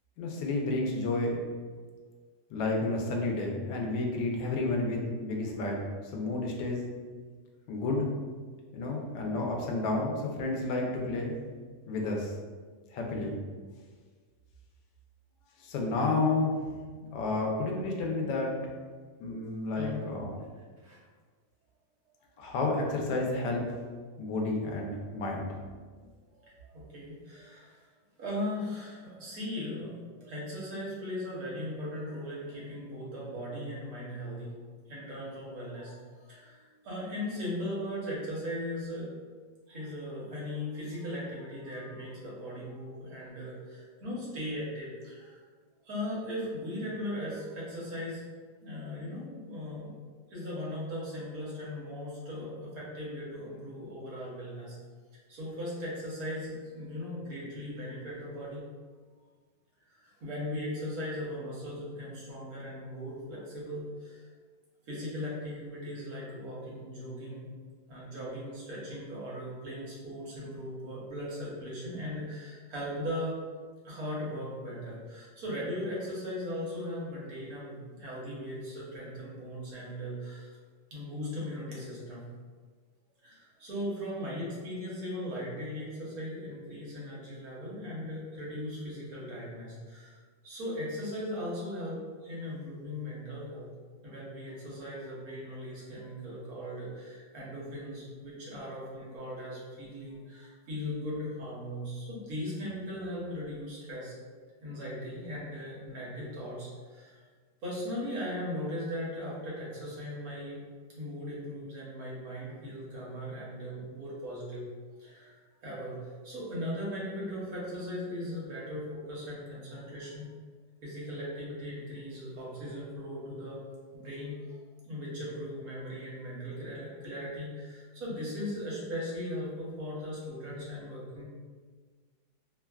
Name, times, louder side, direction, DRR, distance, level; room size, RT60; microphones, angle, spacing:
voice 1, 0.2-1.4 2.5-6.9 7.7-8.1 8.7-11.3 11.9-12.3 12.9-13.4 15.6-16.7 17.1-18.5 19.2-20.4 22.4-23.6 24.2-25.5, left 2 dB, 80° left, 0 dB, 1.3 m, -31 dB
voice 2, 19.7-20.1 20.8-21.0 26.0-26.1 26.4-27.8 28.2-34.5 34.8-39.1 39.7-45.4 45.8-48.2 48.6-50.0 50.3-54.8 55.3-58.6 59.9-64.3 64.9-67.5 67.9-73.4 73.8-80.6 80.9-82.2 83.2-90.2 90.4-93.7 94.0-104.1 104.6-107.2 107.6-110.6 110.9-114.7 115.0-120.3 120.8-123.6 123.9-124.6 124.8-131.2, left 1 dB, 60° right, -6 dB, 1.2 m, -38 dB
3.2 x 2.2 x 2.2 m, 1.5 s
omnidirectional pair, 1.9 m